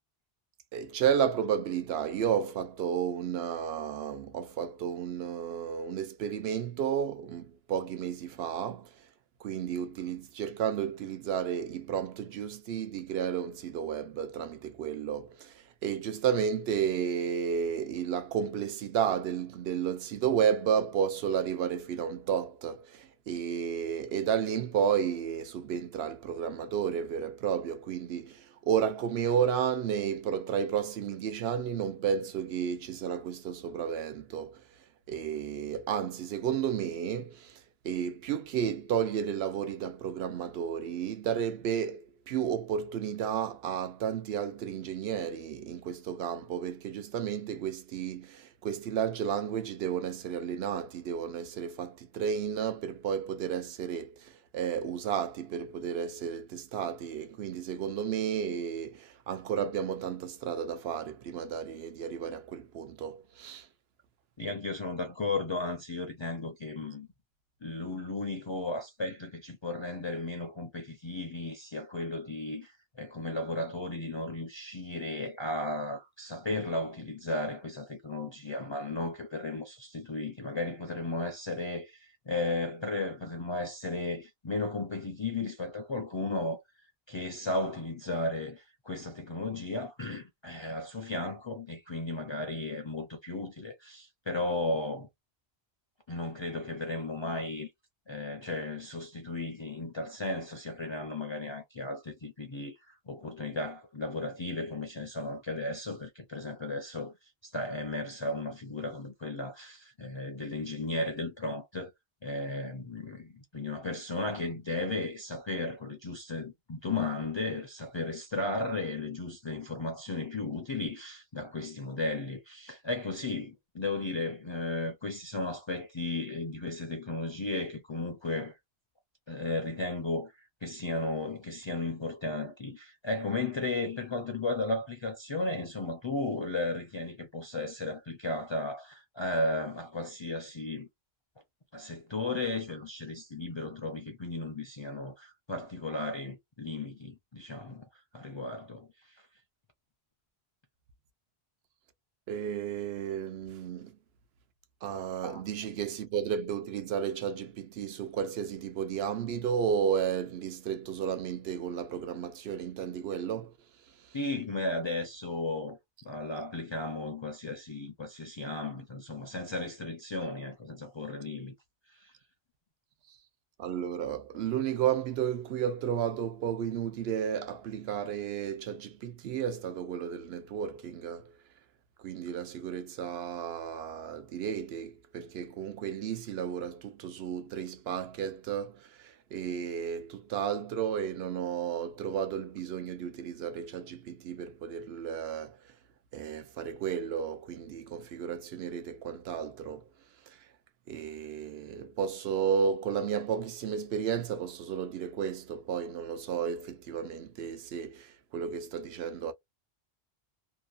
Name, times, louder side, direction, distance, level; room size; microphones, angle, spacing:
voice 1, 0.7-8.9 9.4-34.6 35.1-63.7 152.3-154.0 154.8-163.5 173.6-181.4 182.0-195.6 196.1-199.8 200.3-200.4 200.9-209.3, right 8 dB, 75° right, 0.8 m, -32 dB
voice 2, 64.4-67.1 67.6-86.6 87.1-95.1 96.1-97.7 98.1-107.1 107.4-111.9 112.2-128.5 129.3-140.9 141.7-147.9 148.1-149.2 155.2-155.4 164.1-165.8 166.0-171.5 171.9-172.1, left 2 dB, 35° left, 0.5 m, -35 dB
2.8 x 2.2 x 2.3 m
omnidirectional pair, 1.1 m